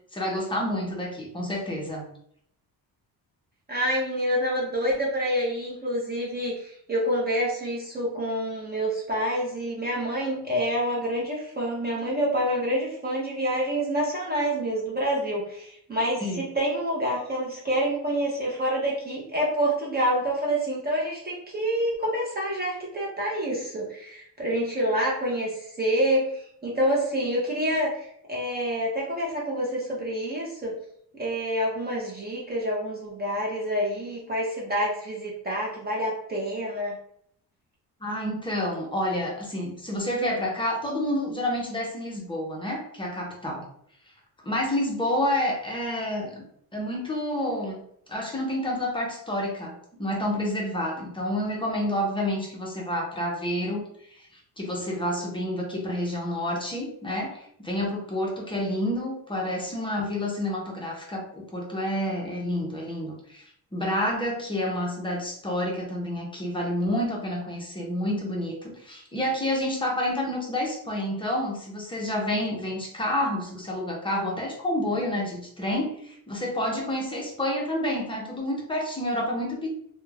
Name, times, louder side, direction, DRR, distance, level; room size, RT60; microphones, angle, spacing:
voice 1, 0.1-2.1 16.2-16.4 38.0-43.6 44.4-46.4 46.7-47.8 48.1-54.3 54.6-63.4 63.7-79.7, left 1 dB, 15° left, -1 dB, 0.5 m, -29 dB
voice 2, 3.7-26.3 26.6-30.7 31.1-37.0, equal, 25° right, -4 dB, 0.6 m, -27 dB
2.3 x 2.1 x 3.2 m, 0.67 s
cardioid pair, 135°, 39 cm